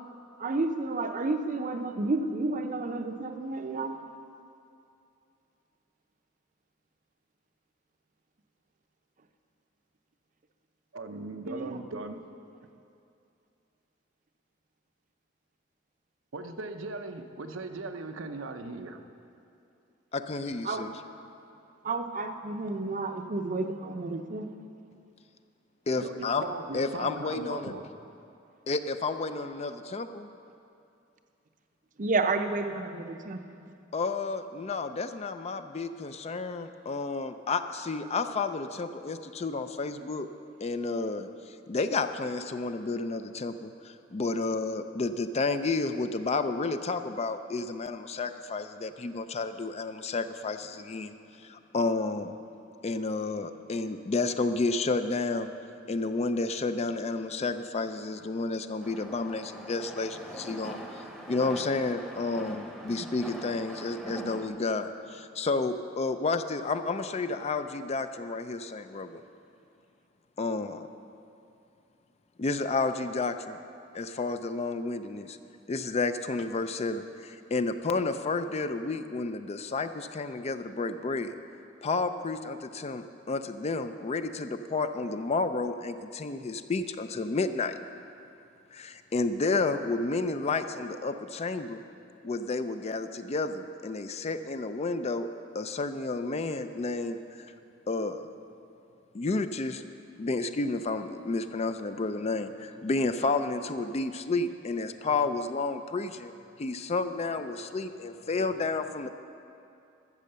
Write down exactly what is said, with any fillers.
Are you still like? Are you still waiting on you? You waiting on another test from him, y'all? I'm Can done. you? I'm done. What you say, Jelly? What you say, Jelly? We couldn't hardly hear. I couldn't hear you, I, sis. I was asking him now if he's waiting on another test. If I'm if I'm waiting on a, if I'm waiting on another temple. Yeah, are you waiting on another temple? Uh, no, that's not my big concern. Um, I see. I follow the Temple Institute on Facebook, and uh, they got plans to want to build another temple. But uh, the the thing is, what the Bible really talk about is the animal sacrifices. That people gonna try to do animal sacrifices again, um, and uh, and that's gonna get shut down. And the one that shut down the animal sacrifices is the one that's gonna be the abomination of desolation. Is he gonna, you know what I'm saying? Um, be speaking things as, as though he God. So uh, watch this. I'm, I'm gonna show you the I O G doctrine right here, Saint Rebel. Um, this is I O G doctrine as far as the long-windedness. This is Acts twenty, verse seven. And upon the first day of the week, when the disciples came together to break bread, Paul preached unto them, unto them, ready to depart on the morrow, and continued his speech until midnight. And there were many lights in the upper chamber where they were gathered together. And they set in a window a certain young man named uh, Eutychus, being, excuse me if I'm mispronouncing that brother's name, being fallen into a deep sleep. And as Paul was long preaching, he sunk down with sleep and fell down from the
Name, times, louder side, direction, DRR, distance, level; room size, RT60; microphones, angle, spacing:
voice 1, 0.4-4.0 11.5-11.7 20.6-20.9 21.8-24.5 32.0-33.4 62.9-63.1, right 3 dB, 40° right, 7 dB, 0.7 m, -31 dB
voice 2, 10.9-12.2 16.3-19.0 26.0-27.8, right 3 dB, 85° right, 6 dB, 0.8 m, -38 dB
voice 3, 20.1-20.9 25.9-26.4 26.7-27.7 28.7-30.3 33.9-40.3 40.6-51.1 51.4-52.4 52.8-55.5 55.9-69.2 70.4-70.9 72.4-73.6 73.9-75.4 75.7-81.4 81.8-87.8 88.7-91.8 92.2-95.3 95.5-97.5 97.9-98.3 99.1-99.8 100.2-106.3 106.6-109.1, left 3 dB, 35° left, 10 dB, 0.4 m, -31 dB
sound 1, 58.8-64.5, equal, 5° left, 0.9 m, -43 dB
13.0 x 7.5 x 6.8 m, 2.6 s
head